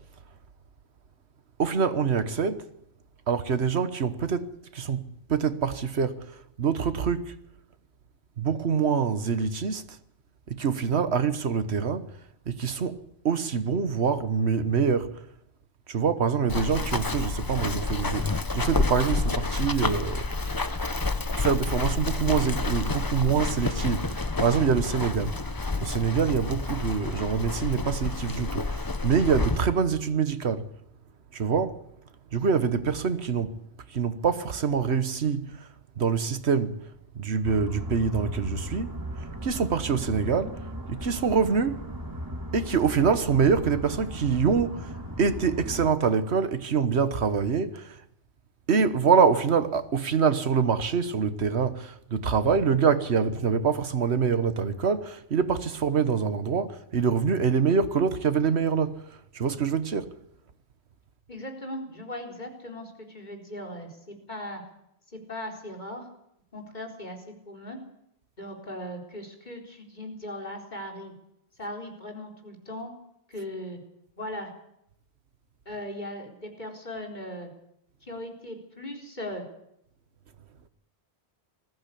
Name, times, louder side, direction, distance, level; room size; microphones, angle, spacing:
voice 1, 1.6-2.7 3.3-7.3 8.4-10.0 10.5-12.1 12.5-15.2 15.9-20.7 21.4-25.4 25.8-30.7 31.3-31.8 32.3-33.6 33.9-35.7 36.0-36.8 37.1-41.8 42.5-48.0 48.7-60.1, right 6 dB, 85° right, 1.5 m, -25 dB
Run, 16.5-29.6, left 3 dB, 20° left, 0.8 m, -29 dB
sound 1, 37.4-45.9, equal, 20° right, 1.9 m, -37 dB
voice 2, 61.3-64.6 65.1-66.1 66.5-67.2 67.5-67.8 68.4-71.1 71.6-72.9 73.3-73.8 74.2-74.5 75.7-77.5 78.0-79.4, left 1 dB, 45° left, 4.3 m, -38 dB
20.5 x 15.5 x 8.6 m
omnidirectional pair, 1.1 m